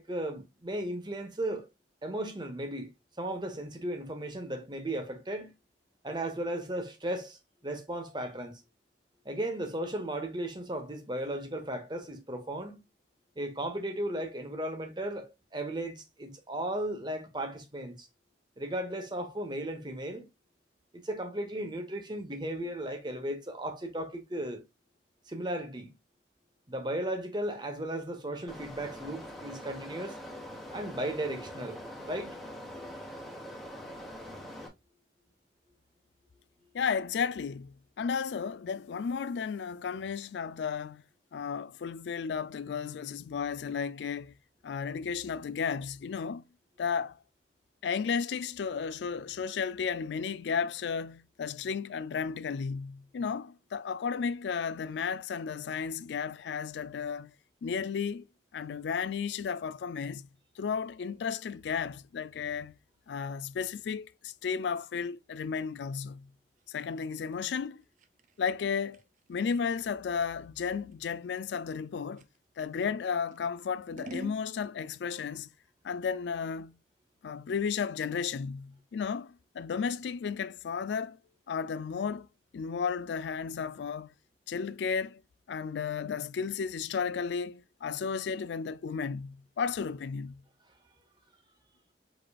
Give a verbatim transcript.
uh, may influence uh, emotional, maybe some of the sensitive information that may be affected, and as well as the stress response patterns. Again, the social modulations of these biological factors is profound. A competitive like environmental evaluates it's all like participants, regardless of male and female. It's a completely nutrition behavior like elevates oxytocic uh, similarity. The biological as well as the social feedback loop is continuous and bidirectional, right? Yeah, exactly. And also, then one more than uh, convention of the uh, fulfilled of the girls versus boys, uh, like a uh, eradication of the gaps. You know, the anglistic sto- uh, so- sociality and many gaps uh, the shrink and dramatically. You know, the academic, uh, the maths and the science gap has that uh, nearly and vanished the performance throughout interested gaps like a uh, specific stream of field remain also. Second thing is emotion, like a many files of the gen- judgments of the report, the great uh, comfort with the emotional expressions, and then uh, uh, previous of generation. You know, the domestic we can father are the more involved the hands of uh, child care and uh, the skills is historically associated with the women. What's your opinion?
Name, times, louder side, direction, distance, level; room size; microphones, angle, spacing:
voice 1, 0.0-1.7 2.0-2.9 3.2-5.5 6.0-8.6 9.2-12.8 13.4-15.3 15.5-18.1 18.6-20.3 20.9-24.6 25.3-25.9 26.7-30.2 30.7-32.4, right 1 dB, 25° right, 1.0 m, -35 dB
sound 1, 28.5-34.7, equal, ahead, 1.1 m, -43 dB
voice 2, 36.7-41.0 41.3-44.3 44.6-46.4 46.8-47.2 47.8-57.3 57.6-58.3 58.5-60.2 60.6-62.8 63.1-66.3 66.7-67.8 68.4-69.0 69.3-72.3 72.6-75.5 75.8-76.7 77.2-81.2 81.5-82.3 82.5-84.1 84.5-85.2 85.5-90.4, left 6 dB, 80° left, 0.4 m, -33 dB
Scissors, 66.6-72.7 73.3-74.4, equal, 45° right, 0.6 m, -48 dB
5.0 x 3.8 x 2.3 m
head